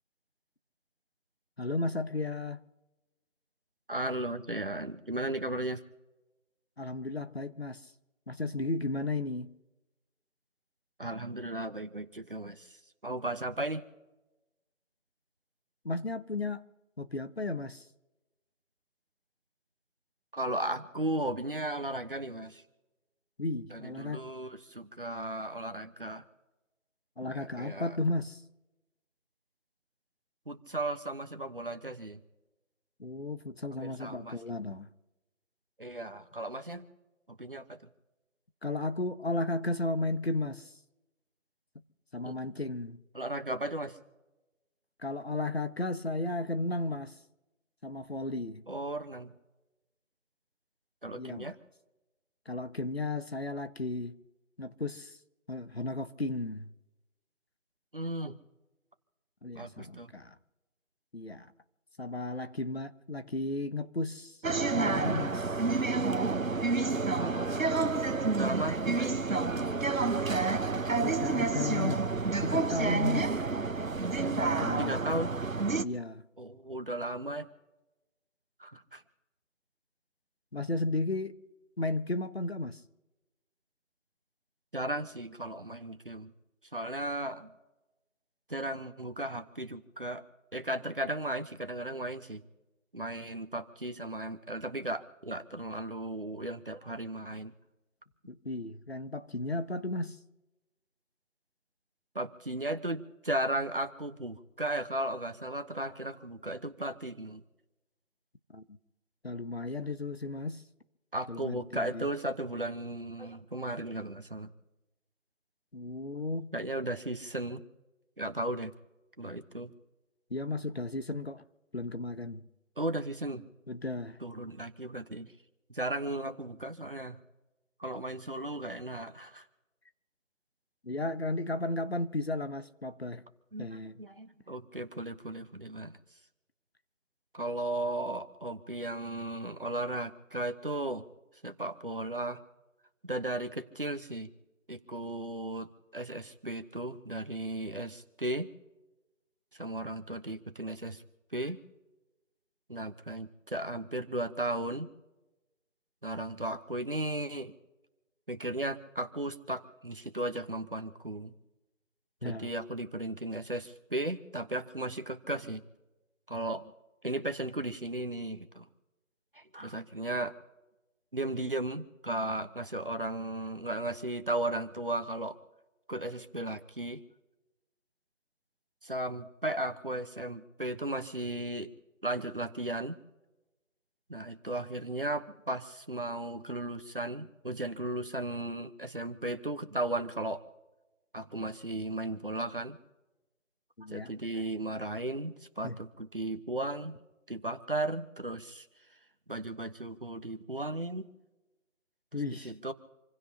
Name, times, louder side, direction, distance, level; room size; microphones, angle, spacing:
voice 1, 1.6-2.6 6.8-7.9 8.3-9.5 15.8-16.6 17.0-17.9 23.4-24.3 27.2-28.4 33.0-34.9 38.6-40.7 42.1-43.0 45.0-47.2 47.8-48.6 51.1-51.5 52.5-54.2 54.6-55.2 55.5-56.7 59.4-60.3 61.1-61.5 62.0-64.4 64.8-65.6 71.0-72.0 72.4-73.4 74.2-75.0 75.8-76.2 80.5-81.3 81.8-82.8 98.3-100.2 108.5-108.6 109.2-110.6 111.3-112.1 115.7-116.5 120.3-121.4 121.7-122.4 123.7-124.2 130.8-133.2 133.6-134.0 162.2-162.5 193.8-194.1 195.6-195.8 202.1-202.5, left 2 dB, 50° left, 1.0 m, -34 dB
voice 2, 3.9-5.8 11.0-12.8 13.0-13.9 20.3-22.6 23.7-26.2 27.3-28.0 30.5-32.2 33.8-34.4 35.8-36.9 37.3-37.8 42.2-42.4 43.1-44.0 48.7-49.3 51.0-51.6 57.9-58.4 59.5-60.1 66.9-67.9 68.3-69.7 74.8-75.3 76.4-77.5 78.6-79.0 84.7-86.3 86.7-87.5 88.5-90.2 90.5-92.4 92.9-97.5 102.1-107.4 111.1-114.5 116.5-117.6 118.2-118.7 119.2-119.7 122.8-123.5 124.2-125.3 125.7-127.2 127.8-129.5 133.5-136.0 137.3-141.0 141.4-142.4 143.0-144.3 144.7-148.5 149.5-151.0 151.3-151.6 152.7-154.9 156.0-157.5 158.3-161.3 162.2-165.6 166.3-166.7 167.0-168.7 169.3-170.3 171.1-175.4 175.9-177.0 178.8-181.7 182.0-183.0 184.1-190.4 191.1-192.8 193.9-197.0 197.3-198.7 199.3-201.1 202.1-202.7, right 1 dB, 45° right, 1.1 m, -35 dB
sound 1, 64.4-75.8, right 4 dB, 85° right, 1.1 m, -29 dB
27.5 x 16.0 x 2.9 m
figure-of-eight pair, 175°, 39 cm